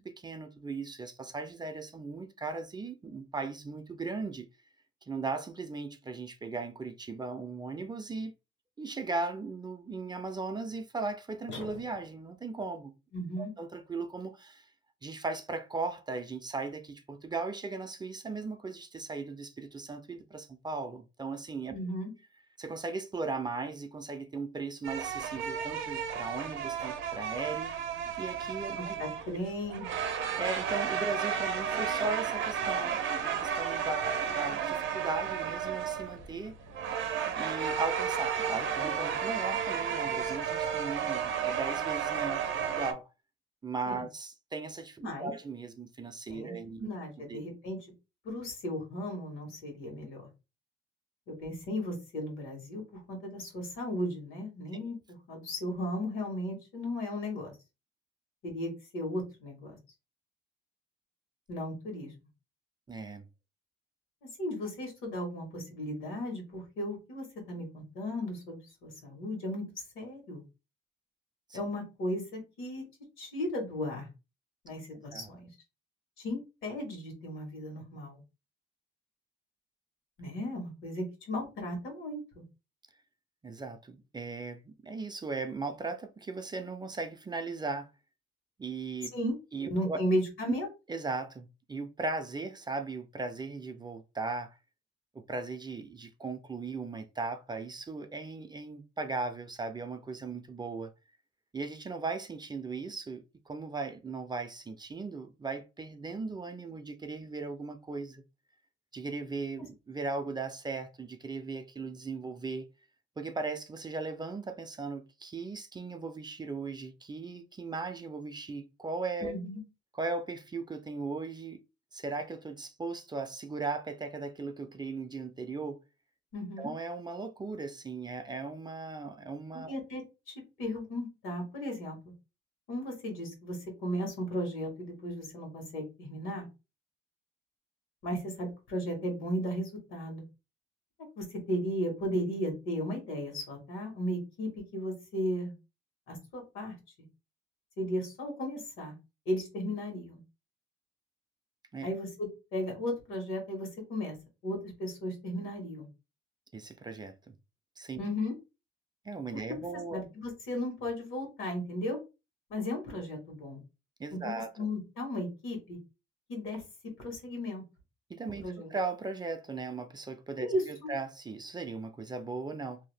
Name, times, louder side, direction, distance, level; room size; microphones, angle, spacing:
voice 1, 0.0-4.5 5.1-8.3 8.8-13.0 13.4-14.7 15.0-21.8 22.6-27.7 28.2-29.0 30.4-36.5 37.3-43.1 43.6-46.9 47.3-47.4 48.4-48.5 54.7-54.9 62.9-63.3 71.5-71.6 74.9-75.3 83.4-87.9 88.6-90.0 90.9-94.6 95.3-100.9 101.5-108.2 108.9-112.7 113.2-119.4 119.9-121.6 121.9-125.8 126.6-129.8 151.7-151.9 156.5-157.3 157.8-158.0 159.0-160.0 164.0-164.5 168.1-172.8, right 3 dB, 20° right, 0.4 m, -37 dB
sound 1, 11.5-12.4, left 4 dB, 65° left, 0.9 m, -45 dB
voice 2, 13.1-13.5 21.7-22.1 28.8-29.9 43.9-44.0 45.0-45.3 46.3-46.5 46.8-47.8 48.2-50.3 51.3-55.0 55.3-57.5 58.4-59.8 61.5-62.1 64.4-69.7 69.9-70.4 71.5-72.8 73.2-74.1 74.6-75.5 76.2-78.2 80.2-82.4 89.1-89.3 89.7-90.7 119.2-119.6 126.3-126.7 129.7-130.0 130.6-132.0 132.7-136.5 138.0-140.2 141.2-145.5 146.1-146.7 147.8-148.9 149.2-150.2 151.8-154.2 154.4-155.9 158.0-158.3 159.9-162.0 162.5-163.6 164.1-165.8 166.3-166.6 167.0-167.6 168.4-168.7 170.4-170.6, left 1 dB, 85° left, 1.4 m, -35 dB
sound 2, 24.8-42.9, right 8 dB, 75° right, 0.6 m, -33 dB
2.7 x 2.0 x 3.3 m
cardioid pair, 90°, 20 cm